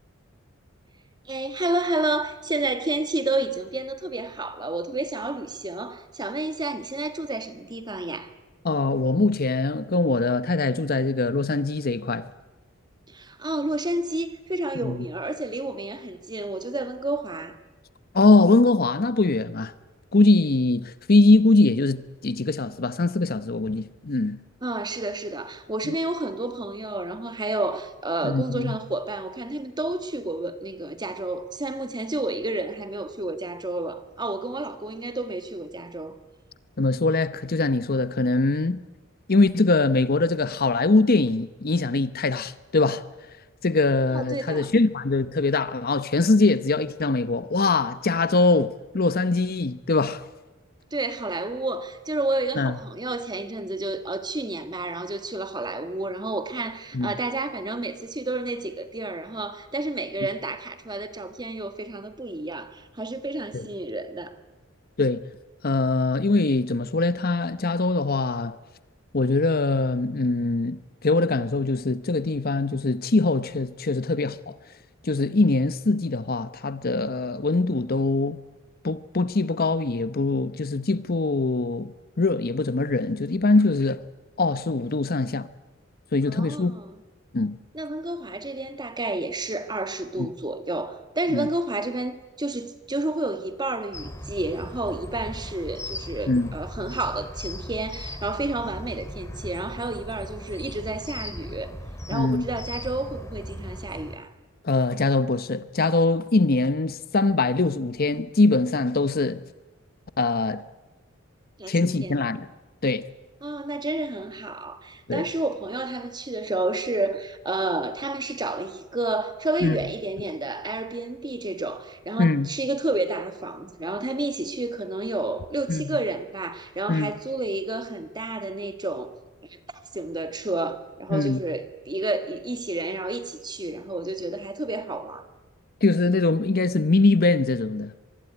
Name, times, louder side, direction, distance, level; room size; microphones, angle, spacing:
voice 1, 1.3-8.3 13.1-17.6 24.6-36.2 44.1-44.7 50.9-64.4 86.3-86.9 87.7-101.7 102.1-104.3 111.6-112.2 113.4-129.1 129.5-129.6 129.9-135.3, right 2 dB, 20° right, 1.7 m, -30 dB
voice 2, 8.6-12.3 14.8-15.0 18.1-19.7 20.1-24.4 28.2-28.8 36.8-38.8 39.3-43.0 43.6-50.2 52.6-52.7 56.9-57.1 63.5-63.7 65.0-65.2 65.6-68.6 69.1-74.6 75.0-78.4 78.8-84.0 84.4-85.5 86.1-86.7 87.3-87.6 90.2-90.3 91.3-91.5 96.3-96.5 102.1-102.5 104.6-109.4 110.2-110.6 111.7-112.5 112.8-113.0 115.1-115.3 119.6-119.8 122.2-122.5 125.7-125.9 126.9-127.1 131.1-131.4 135.8-137.9, left 3 dB, 50° left, 0.8 m, -22 dB
sound 1, 93.9-104.2, left 1 dB, 15° left, 2.4 m, -38 dB
25.0 x 20.0 x 9.8 m
head